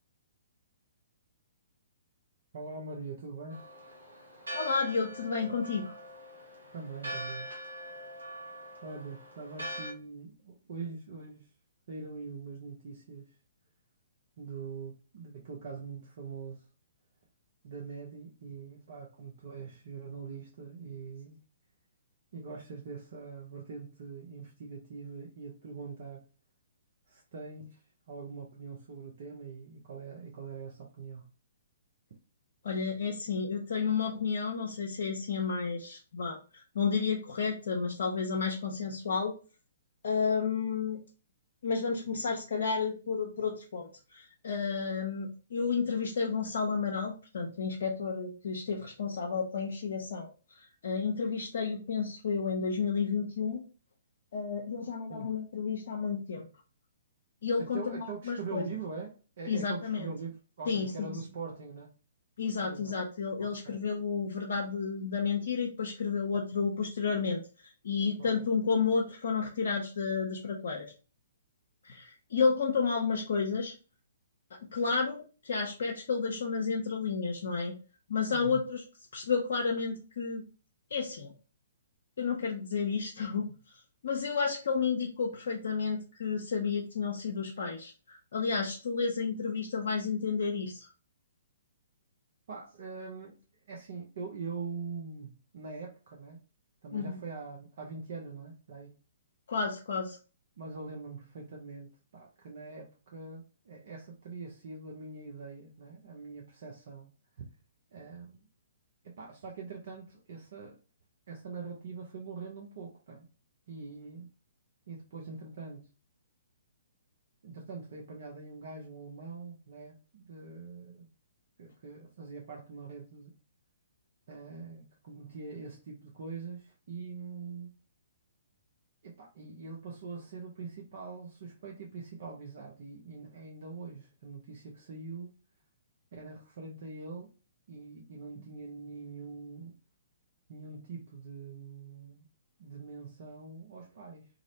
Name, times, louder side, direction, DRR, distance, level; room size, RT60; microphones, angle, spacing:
voice 1, 2.5-3.6 6.7-7.5 8.8-11.5 11.9-13.3 14.4-16.7 17.6-21.4 22.3-26.2 27.1-31.3 55.1-55.4 57.6-62.0 62.6-62.9 63.4-63.8 68.2-68.5 78.3-78.6 92.5-93.4 93.7-96.4 96.8-99.0 100.6-107.1 107.9-108.5 109.0-110.8 111.3-113.3 113.7-114.3 114.9-115.9 117.4-121.1 121.6-123.3 124.3-127.8 129.0-135.3 136.2-137.3 137.7-139.8 140.5-142.3 142.6-144.3, right 4 dB, 55° right, -1 dB, 0.6 m, -43 dB
Church bell, 3.5-9.9, equal, 80° right, 1.1 m, -43 dB
voice 2, 4.5-5.9 32.6-39.3 40.0-41.0 41.6-50.3 50.8-53.6 54.3-56.5 57.4-58.6 59.5-60.1 60.7-61.2 62.4-67.4 67.8-70.9 71.8-73.7 74.7-77.8 78.1-78.8 79.1-80.4 80.9-81.3 82.2-83.5 84.0-90.9 96.9-97.2 99.5-100.2, left 5 dB, 60° left, 0 dB, 0.4 m, -31 dB
2.6 x 2.0 x 2.7 m, 0.34 s
figure-of-eight pair, 125°, 0 cm